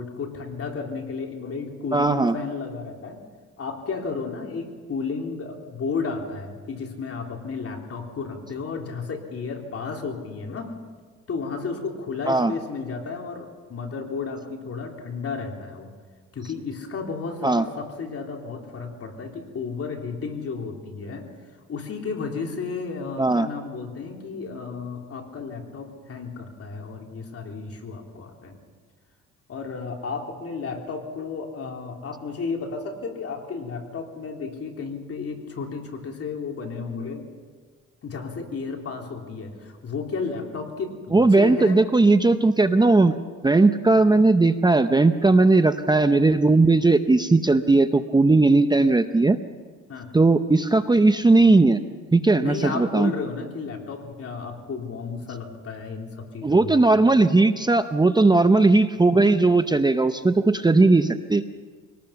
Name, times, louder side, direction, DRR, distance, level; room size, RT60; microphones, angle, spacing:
voice 1, 0.0-3.2 3.6-10.7 11.3-15.9 16.3-21.3 21.7-28.6 29.5-37.3 38.0-41.8 49.9-50.1 52.4-56.8, left 4 dB, 50° left, 2 dB, 3.5 m, -33 dB
voice 2, 1.9-2.3 12.3-12.5 17.4-17.6 23.2-23.5 41.1-43.1 43.4-49.4 50.1-51.8 52.1-53.1 56.4-61.4, right 3 dB, 15° right, 9 dB, 0.7 m, -18 dB
24.5 x 19.0 x 5.8 m, 1.5 s
cardioid pair, 90°, 30 cm